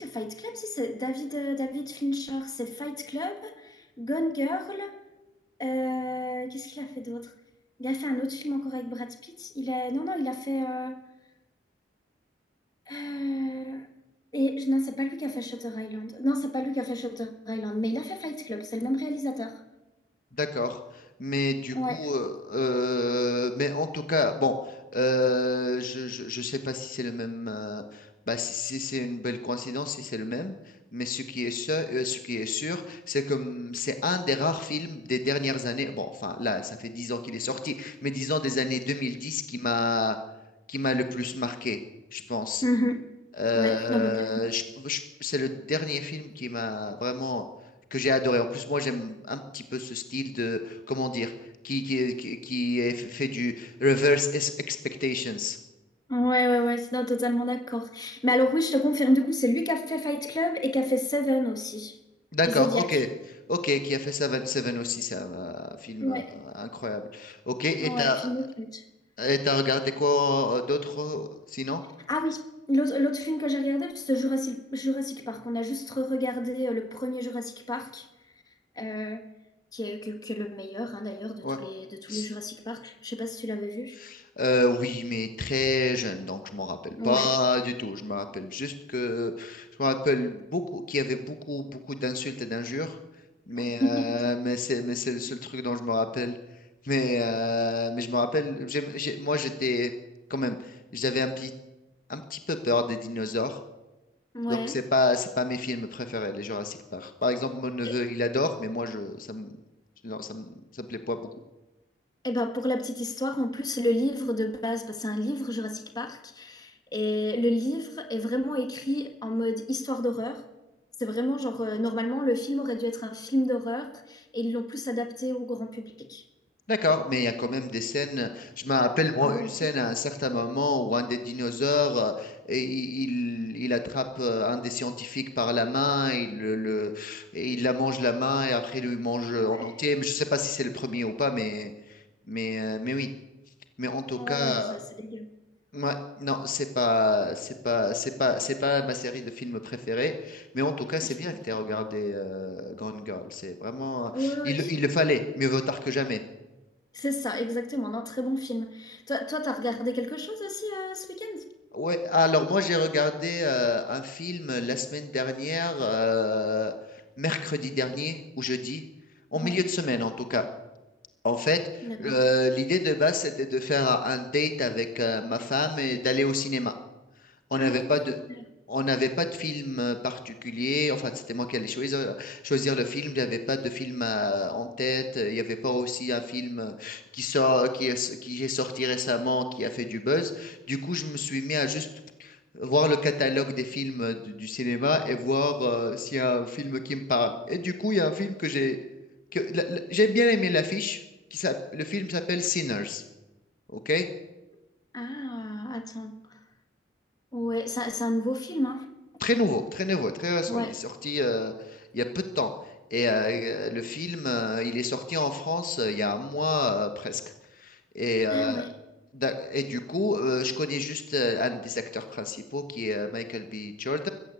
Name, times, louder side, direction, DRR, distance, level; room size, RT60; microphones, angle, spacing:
voice 1, 0.0-5.0 5.6-7.3 7.8-11.0 12.9-13.9 14.3-19.6 21.7-22.1 42.6-43.0 43.5-44.2 56.1-62.0 62.4-63.0 66.0-66.3 67.8-68.8 72.1-72.4 72.7-78.1 78.8-79.3 79.7-84.0 87.0-87.3 93.5-94.1 104.3-104.8 107.8-107.9 112.2-120.4 121.0-126.2 129.2-129.5 139.3-139.9 144.1-145.3 151.0-151.1 151.5-151.6 154.1-154.7 156.9-161.5 169.4-169.6 171.8-172.2 177.6-177.9 204.9-206.1 207.3-208.9 210.5-210.7 218.1-218.7, left 1 dB, 20° left, 6 dB, 1.6 m, -30 dB
voice 2, 20.4-20.8 21.2-30.6 30.9-40.2 40.7-41.8 42.1-42.6 43.4-47.4 47.9-51.3 51.6-55.6 62.3-63.1 63.5-66.2 66.5-68.3 69.2-71.8 81.4-81.6 82.1-82.3 84.0-93.0 93.5-96.3 96.8-99.9 100.3-100.6 100.9-101.5 102.1-103.6 104.5-109.5 110.0-110.5 110.8-111.2 126.7-141.7 142.3-143.1 143.8-144.8 145.7-156.2 161.7-166.7 167.2-168.8 169.3-170.4 171.2-176.7 177.5-178.2 178.7-191.9 192.2-198.8 199.3-201.0 201.3-203.0 203.7-204.1 209.2-212.5 212.9-217.2 217.6-218.6 219.1-224.1, left 2 dB, 50° left, 9 dB, 1.4 m, -28 dB
21.0 x 15.5 x 8.3 m, 1.0 s
head